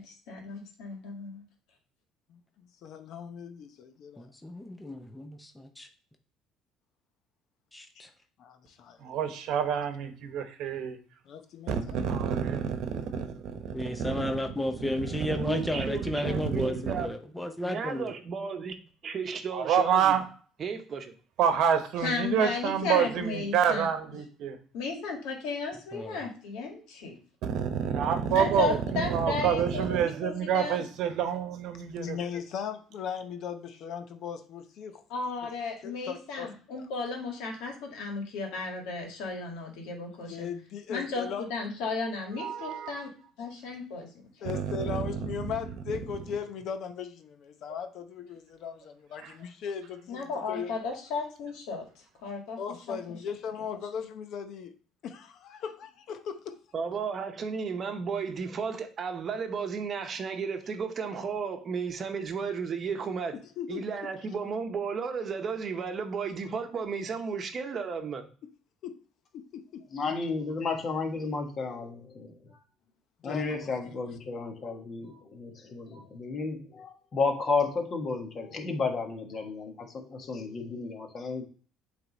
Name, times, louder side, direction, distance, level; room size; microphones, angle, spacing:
voice 1, 0.3-1.4 22.0-23.9 24.7-27.2 28.3-30.9 35.1-40.5 40.9-44.1 44.4-44.5 50.1-51.9 52.2-52.6 52.9-53.0, left 4 dB, 80° left, 2.0 m, -34 dB
voice 2, 2.3-4.3 8.0-8.1 8.4-9.0 11.2-12.1 31.9-35.0 35.4-36.8 40.3-41.5 44.4-50.7 52.6-54.7 55.0-56.6 63.6-63.8 68.8-69.0 69.3-69.9 73.2-73.7, left 7 dB, 60° left, 0.7 m, -38 dB
voice 3, 4.2-5.9 7.7-8.1 13.7-18.1 25.9-26.2, left 1 dB, 5° left, 0.6 m, -33 dB
voice 4, 9.0-11.0 11.7-14.1 14.8-14.9 16.4-16.5 16.9-17.0 19.5-20.2 21.4-24.6 27.4-32.2 42.3-43.0 44.4-45.2, right 8 dB, 65° right, 1.0 m, -28 dB
voice 5, 15.2-17.1 17.6-18.8 19.0-20.2 20.6-21.1 56.7-63.4 63.7-68.2, right 5 dB, 40° right, 0.9 m, -34 dB
voice 6, 69.9-72.4 73.2-81.4, left 4 dB, 40° left, 1.4 m, -32 dB
7.9 x 3.4 x 4.0 m
cardioid pair, 115°, 0 cm